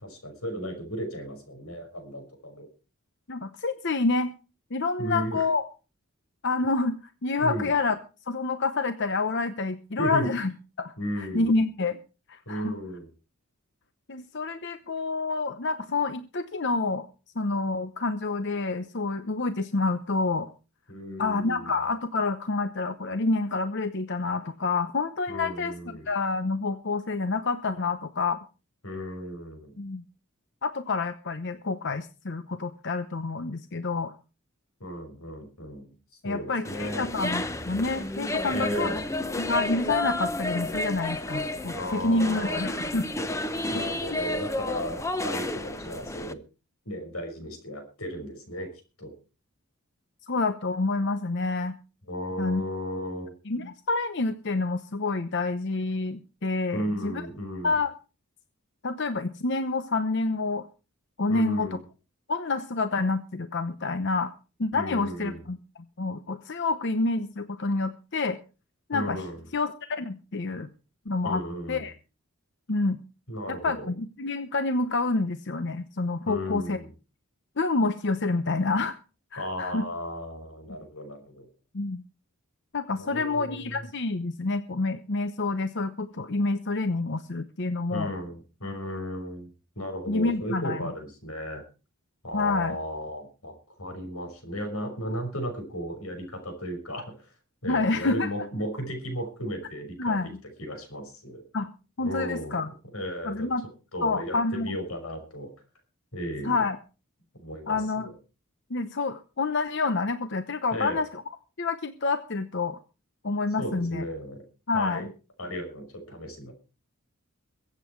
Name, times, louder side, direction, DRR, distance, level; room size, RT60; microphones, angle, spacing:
voice 1, 0.0-2.7 5.0-5.5 7.4-7.7 10.0-10.3 11.0-11.5 12.5-13.1 20.9-21.7 25.3-26.1 28.8-29.7 34.8-35.9 36.2-37.1 38.5-39.1 41.7-42.7 43.7-46.4 46.9-48.7 49.0-49.1 52.1-53.3 56.7-57.8 61.3-61.8 64.7-65.4 68.9-69.4 71.2-71.8 73.3-73.9 76.3-76.9 79.4-81.5 83.0-83.8 87.9-89.5 89.8-91.6 92.2-93.5 93.8-97.3 97.6-100.3 100.6-101.4 102.0-102.6 102.9-103.5 103.9-105.5 106.1-106.7 107.4-108.1 110.7-111.0 113.6-114.4 114.7-115.1 115.4-116.5, equal, 90° left, 6 dB, 5.8 m, -35 dB
voice 2, 3.3-4.3 4.7-5.7 6.4-8.0 8.3-10.5 10.8-12.0 12.3-12.7 14.1-17.1 17.4-20.5 21.2-25.7 26.1-28.4 29.8-30.0 30.6-34.1 36.2-38.9 39.4-43.1 50.3-51.8 52.4-52.6 53.5-57.2 57.6-57.9 58.8-60.7 61.2-61.8 62.3-64.3 64.6-65.6 66.0-68.4 68.9-69.2 69.5-70.7 71.1-71.4 71.7-71.9 72.7-73.0 73.5-76.8 77.6-79.0 79.3-79.8 81.7-82.0 82.7-88.1 90.1-90.9 92.3-92.8 97.6-98.3 100.0-100.4 101.5-101.7 102.0-102.7 103.2-103.6 104.0-104.8 106.4-106.8 107.7-108.1 108.7-111.2 111.6-112.8 113.2-114.0 114.7-115.1, left 3 dB, 55° left, 10 dB, 0.9 m, -28 dB
sound 1, 36.6-46.3, left 2 dB, 15° left, 0.8 m, -31 dB
23.0 x 8.4 x 4.5 m, 0.34 s
head